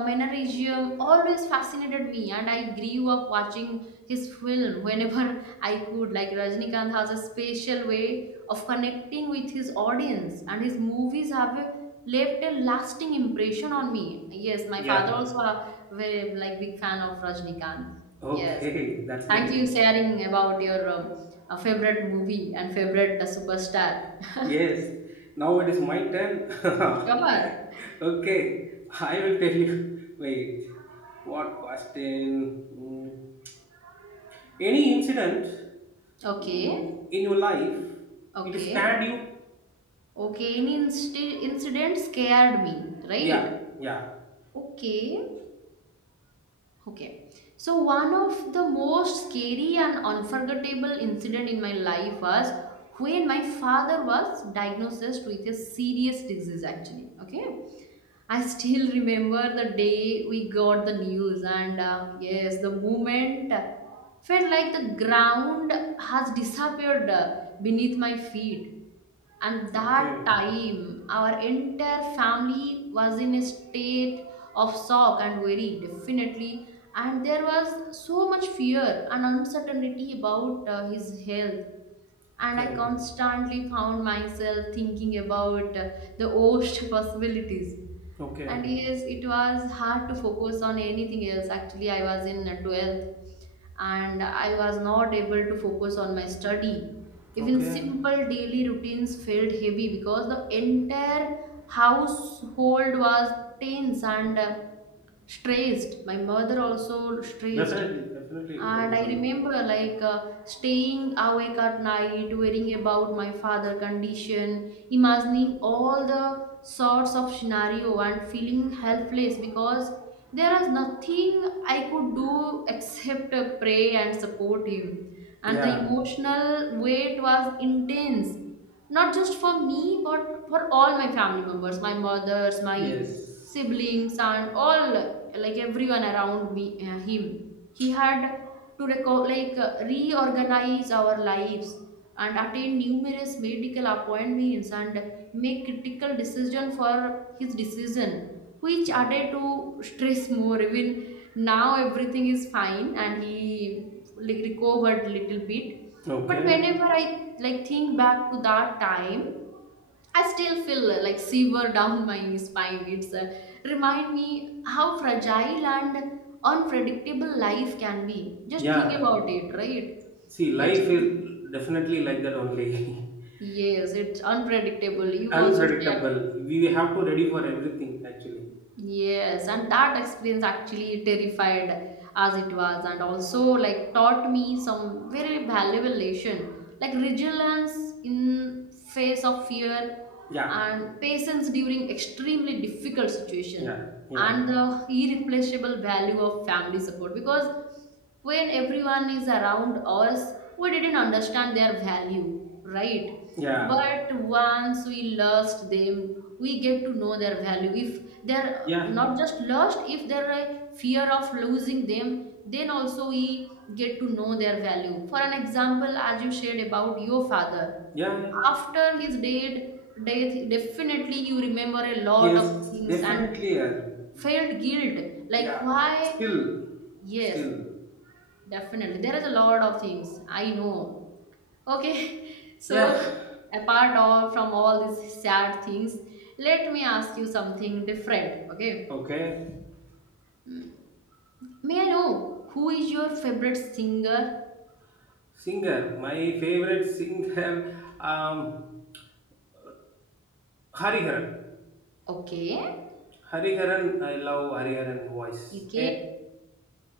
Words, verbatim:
Mannerism always fascinated me, and I grew up watching his film whenever I could. Like Rajnikant has a special way of connecting with his audience, and his movies have a, left a lasting impression on me. Yes, my father Yeah. also a very like big fan of Rajnikant. Yes, Okay, that's thank you great. sharing about your um, uh, favorite movie and favorite uh, superstar. Yes. Now it is my turn. Sure. Okay, I will tell you. Wait, what question? Hmm. Any incident mm, Okay. in your life it Okay. stand you? Okay, an insti- incident scared me, right? Yeah, yeah. Okay, okay. So one of the most scary and unforgettable incident in my life was when my father was diagnosed with a serious disease actually. Okay. I still remember the day we got the news, and uh, yes, the moment felt like the ground has disappeared uh, beneath my feet. And that Okay. time our entire family was in a state of shock and worry definitely, and there was so much fear and uncertainty about uh, his health. And I Okay. constantly found myself thinking about uh, the worst possibilities. And Okay. yes, it was hard to focus on anything else. Actually, I was in uh, twelfth, and I was not able to focus on my study. Even Okay. simple daily routines felt heavy because the entire household was tense and uh, stressed. My mother also stressed, Definitely, definitely, it and I was. remember like uh, staying awake at night worrying about my father condition, imagining all the sorts of scenario and feeling helpless because there was nothing I could do except uh, pray and support him. And the Yeah. emotional weight was intense, not just for me but for all my family members, my mothers, my Yes. siblings, and all, like everyone around me, uh, him. He had to reco- like uh, reorganize our lives and attend numerous medical appointments and make critical decision for his decision, which added to stress more. Even now everything is fine and he like recovered little bit, but Okay. whenever I like think back to that time, I still feel uh, like shiver down my spine. It's uh, remind me how fragile and unpredictable life can be. Just think Yeah. about it, right? See, life It's is definitely like that only. yes, it's unpredictable. You also share. Unpredictable. We have to ready for everything actually. Yes, and that experience actually terrified as it was, and also like taught me some very valuable lesson, like resilience in face of fear, Yeah. and patience during extremely difficult situation, Yeah. Yeah. and the irreplaceable value of family support. Because when everyone is around us, we didn't understand their value, right? Yeah. But once we lost them, we get to know their value. If they're Yeah. not just lost, if they're a fear of losing them, then also we get to know their value. For an example, as you shared about your father, Yeah. after his dead death, definitely you remember a lot of Yes, things and definitely. uh, felt guilt. Like Yeah. why? Still, Yes, still. definitely. There is a lot of things I know. Okay, so Yeah. apart all from all these sad things, let me ask you something different. Okay, Okay. may I know who is your favorite singer? Singer. My favorite singer, um, Hariharan. Okay, Hariharan. I love Hariharan voice. okay.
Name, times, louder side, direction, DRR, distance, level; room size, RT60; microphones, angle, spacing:
voice 1, 0.0-3.8 4.1-8.2 8.5-11.7 12.1-15.6 15.9-17.9 18.3-18.6 19.3-21.1 21.5-24.5 27.1-27.9 31.0-31.7 33.8-34.4 36.2-36.8 38.3-38.8 40.2-43.4 44.5-45.3 47.0-47.1 47.6-57.6 58.3-64.0 64.3-68.6 69.4-76.6 76.9-81.6 82.4-85.9 86.2-87.7 88.5-93.0 93.8-96.8 97.4-101.3 101.7-103.3 103.6-104.6 105.3-107.7 108.6-116.4 116.7-119.9 120.3-125.0 125.4-128.3 128.9-130.2 130.5-133.0 133.5-135.1 135.3-137.4 137.8-138.4 138.8-141.7 142.2-145.1 145.3-147.1 147.4-148.2 148.6-153.9 154.2-155.6 156.3-159.3 160.1-166.1 166.4-169.9 170.6-171.1 173.4-176.0 178.8-181.8 182.1-186.5 186.8-187.7 188.0-188.6 188.9-193.7 194.1-197.5 198.2-200.3 200.6-202.4 202.6-203.2 203.6-206.1 206.4-207.9 208.2-210.5 210.8-217.7 218.3-219.7 220.0-222.5 222.7-223.3 224.2-226.2 227.0-227.4 228.5-231.0 231.7-232.4 232.7-233.1 233.5-236.0 236.4-238.9 240.5-240.7 241.4-244.3 252.1-252.8 255.5-255.9, right 4 dB, 90° right, 6 dB, 0.4 m, -26 dB
voice 2, 14.8-15.1 18.2-19.5 24.4-24.8 25.4-27.1 27.8-28.6 28.9-29.8 30.2-30.5 31.2-33.1 34.3-35.6 36.4-36.9 37.1-37.8 38.4-39.2 43.2-43.5 43.8-44.1 69.7-70.2 82.6-82.8 88.2-88.6 97.4-97.8 107.5-109.2 125.5-125.8 132.8-133.1 156.1-156.6 168.6-169.0 170.3-173.0 173.4-173.6 175.3-178.4 190.3-190.6 193.6-193.8 194.1-194.3 203.4-203.7 208.7-208.9 217.9-218.4 222.2-222.5 222.8-224.2 225.4-225.7 226.2-226.5 227.3-227.7 232.7-233.1 238.9-239.4 245.4-248.5 249.6-249.7 250.7-251.3 253.3-255.9, right 2 dB, 10° right, 2 dB, 0.3 m, -27 dB
4.2 x 2.3 x 3.5 m, 0.99 s
head